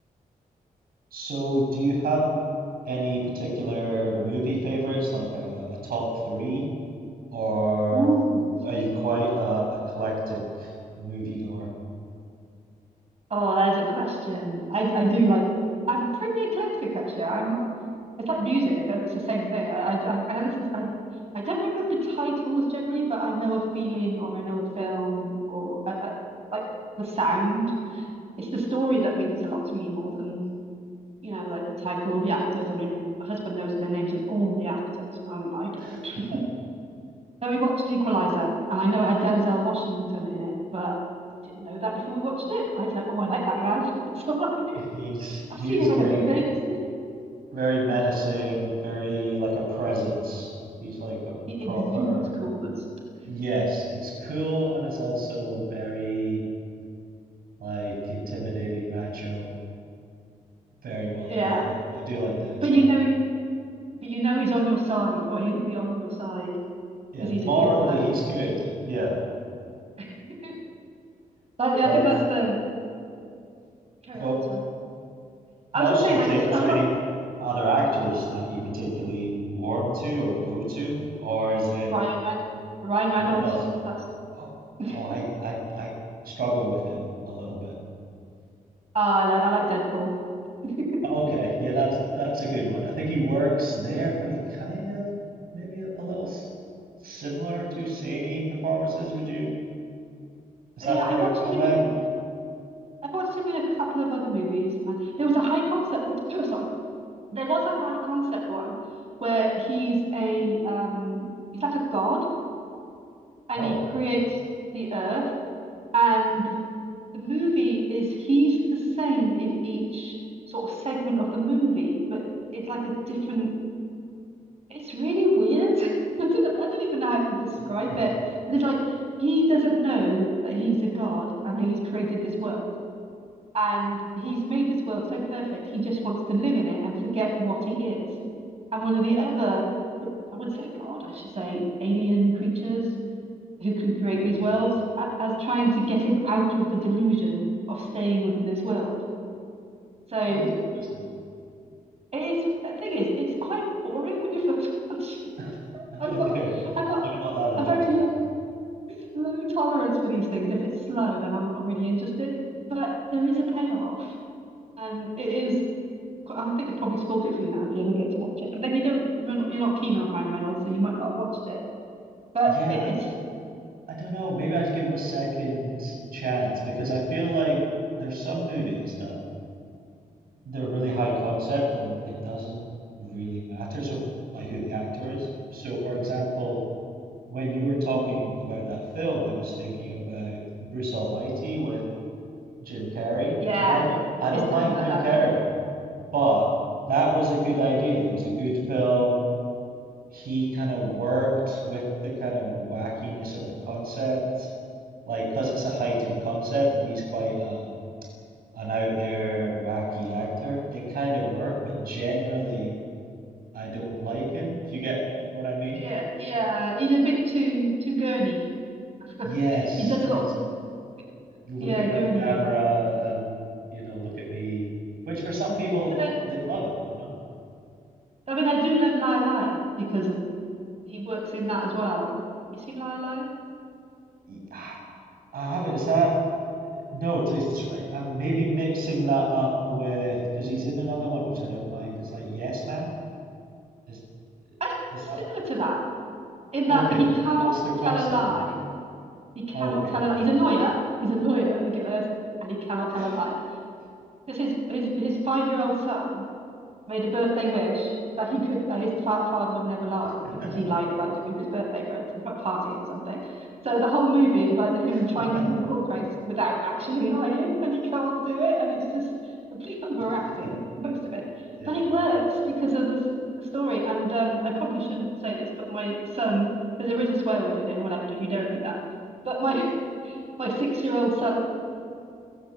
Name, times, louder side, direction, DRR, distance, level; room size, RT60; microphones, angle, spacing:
voice 1, 1.1-2.3 2.8-6.6 7.3-8.1 8.6-10.7 11.0-11.7 35.8-36.0 44.9-46.3 47.5-50.5 50.8-51.3 51.7-52.3 53.2-56.4 57.6-59.5 60.8-61.6 61.9-62.9 67.1-69.2 71.8-72.1 74.1-74.4 75.7-76.9 77.4-81.9 83.2-83.6 84.3-84.5 84.9-85.9 86.2-87.7 91.0-95.1 95.5-96.5 97.0-99.5 100.8-102.0 113.6-113.8 150.3-150.5 150.9-151.0 155.4-155.7 155.9-156.5 157.0-157.8 172.5-172.9 173.9-177.6 178.0-179.2 180.5-182.6 183.0-184.0 184.3-186.6 187.3-190.4 190.7-191.8 192.6-193.3 193.6-195.4 196.1-196.5 196.9-199.2 200.1-204.5 205.1-207.7 208.5-212.7 213.5-215.0 215.3-215.8 219.2-220.2 221.4-224.7 225.1-226.0 226.3-227.1 234.3-234.8 235.3-236.2 236.9-242.9 243.9-244.0 244.9-245.2 246.7-247.1 247.4-248.2 249.5-250.0 252.9-253.2 260.2-260.6 264.9-265.4 270.4-270.5 271.6-271.7, right 2 dB, 90° right, 0 dB, 7.5 m, -28 dB
voice 2, 7.9-8.6 13.3-15.4 15.9-17.7 18.3-20.9 21.3-26.1 26.5-26.6 27.0-27.7 27.9-28.0 28.4-30.4 31.2-36.3 37.4-41.0 41.5-44.8 45.2-45.4 45.7-46.5 51.6-52.7 61.3-61.7 62.6-63.1 64.0-66.5 67.2-68.0 70.0-70.5 71.6-72.6 74.0-74.6 75.7-76.8 81.9-82.4 82.8-83.4 83.8-83.9 84.8-85.0 88.9-90.1 90.8-90.9 100.8-101.8 103.0-106.0 106.3-106.7 107.3-108.7 109.2-111.3 111.6-112.2 113.5-114.4 114.7-115.2 115.9-116.5 117.1-120.1 120.5-122.2 122.5-123.5 124.7-125.9 126.2-128.1 128.5-128.9 129.2-132.6 133.5-138.1 138.7-139.7 140.3-142.8 143.6-144.7 145.0-149.0 150.1-150.5 152.1-155.2 155.7-156.4 156.9-157.0 157.6-158.1 159.0-162.3 162.7-164.1 164.8-165.6 166.3-171.6 172.3-172.8 193.4-193.8 194.5-195.0 215.7-218.4 219.2-220.3 221.6-222.4 226.0-226.1 228.3-230.2 230.9-232.2 232.5-233.3 244.6-244.7 245.0-245.8 246.5-247.5 247.8-248.6 249.5-250.7 251.0-252.0 252.4-253.3 254.3-256.2 256.9-269.0 269.5-271.2 271.7-273.0 273.5-276.5 276.8-278.7 279.2-279.7 280.0-281.4, right 2 dB, 45° right, 0 dB, 7.0 m, -26 dB
29.0 x 17.0 x 9.1 m, 2.4 s
wide cardioid pair, 105°, 15 cm